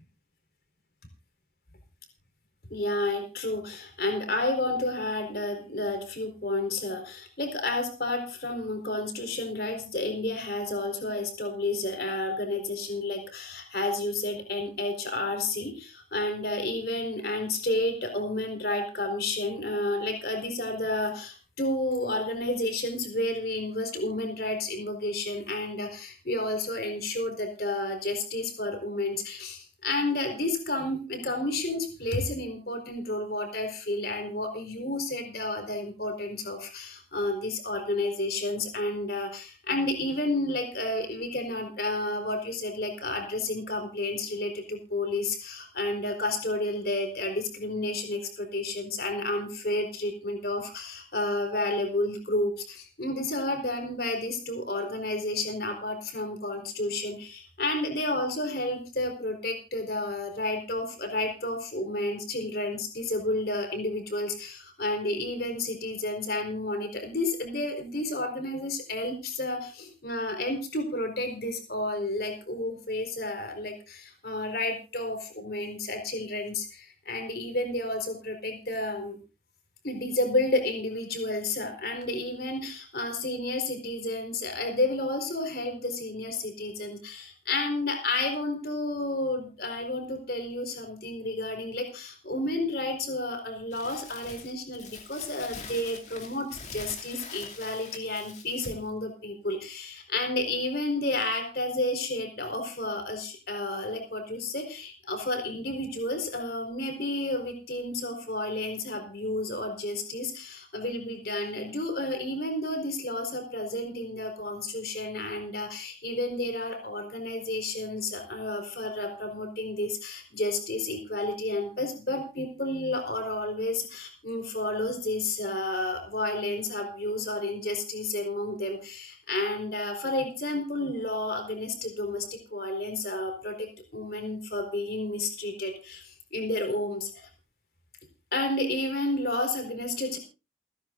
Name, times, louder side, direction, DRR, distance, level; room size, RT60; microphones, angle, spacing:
voice 1, 2.7-79.2 79.8-137.3 138.3-140.2, left 2 dB, 55° left, 5 dB, 4.3 m, -31 dB
Crumpling crinkling, 93.7-98.9, left 4 dB, 40° left, 2.7 m, -44 dB
30.0 x 10.0 x 2.6 m, 0.30 s
head